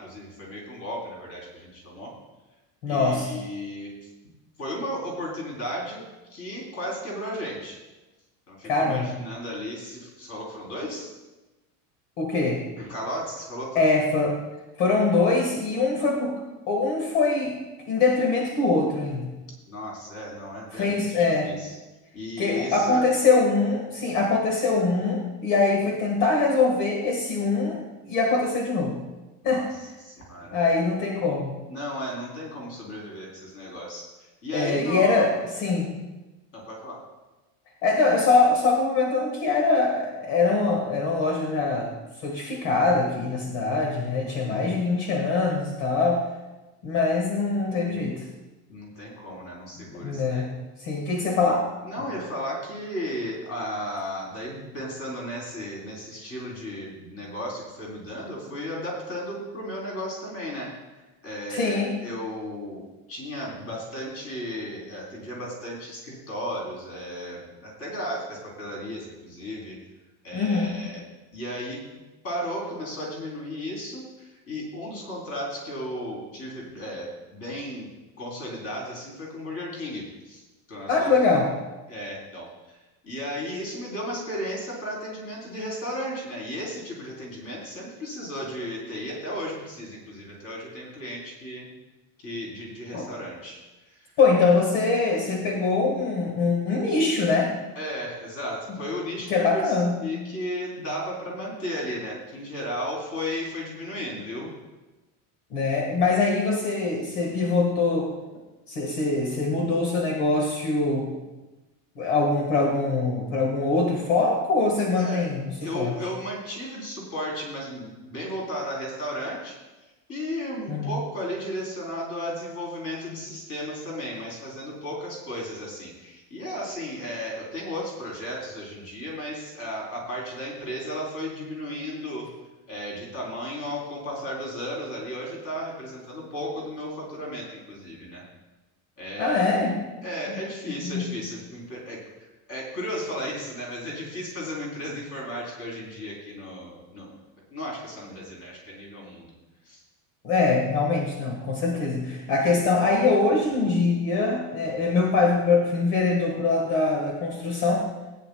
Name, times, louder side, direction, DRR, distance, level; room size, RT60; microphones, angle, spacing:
voice 1, 0.0-2.1 2.9-3.9 4.6-6.0 6.3-7.8 8.5-11.1 12.8-13.8 19.7-21.8 22.1-23.1 29.4-30.6 31.7-35.3 36.5-37.0 44.2-44.8 47.9-48.0 48.7-50.5 51.4-60.7 61.2-69.8 70.2-71.0 71.3-71.8 72.2-77.9 78.2-80.4 80.7-81.2 81.9-82.8 83.0-91.7 92.2-93.6 97.8-104.5 114.8-115.2 115.6-119.6 120.1-132.3 132.7-138.2 139.0-139.6 140.0-147.1 147.5-149.3 149.7-149.8, equal, 35° left, -2 dB, 3.6 m, -34 dB
voice 2, 2.8-3.3 8.6-9.1 12.2-12.6 13.8-14.4 14.8-16.3 16.7-17.6 17.9-19.3 20.7-21.5 22.4-29.0 29.4-29.7 30.5-31.5 34.5-35.9 37.8-41.9 42.2-46.2 46.8-48.3 49.8-50.5 50.8-51.6 61.5-61.9 70.3-70.8 80.9-81.5 92.9-93.1 94.2-97.5 99.3-100.0 105.5-108.1 108.7-111.1 112.0-115.9 120.7-120.9 139.2-139.8 140.8-141.1 150.2-157.9, left 3 dB, 65° left, 1 dB, 1.8 m, -23 dB
18.0 x 9.6 x 2.3 m, 1.1 s
cardioid pair, 170°, 41 cm